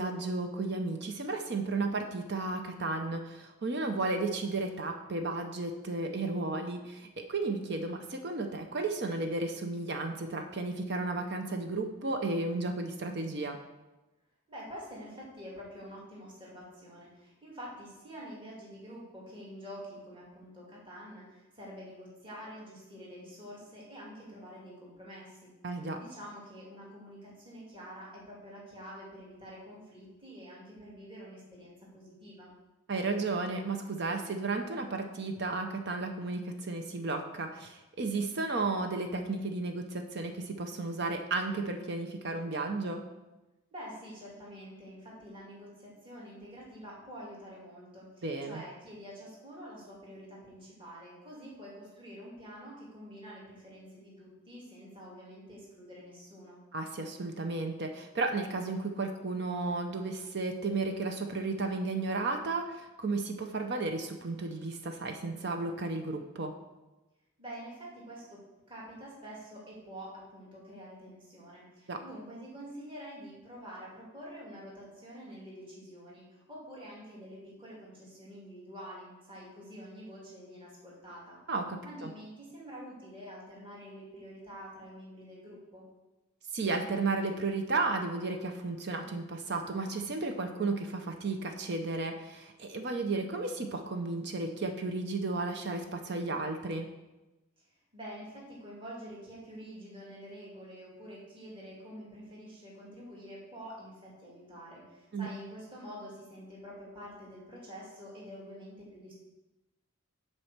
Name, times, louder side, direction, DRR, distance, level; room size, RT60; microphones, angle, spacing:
voice 1, 0.0-13.6 25.6-26.0 32.9-43.0 48.2-48.6 56.7-66.5 71.9-72.0 81.5-82.1 86.5-96.9 105.1-105.3, right 3 dB, 50° right, 5 dB, 0.6 m, -33 dB
voice 2, 14.5-25.5 26.0-32.5 43.7-56.6 67.4-68.4 68.7-81.4 81.8-85.9 97.9-109.1, equal, 25° right, -5 dB, 2.1 m, -47 dB
7.4 x 4.3 x 6.5 m, 1.1 s
head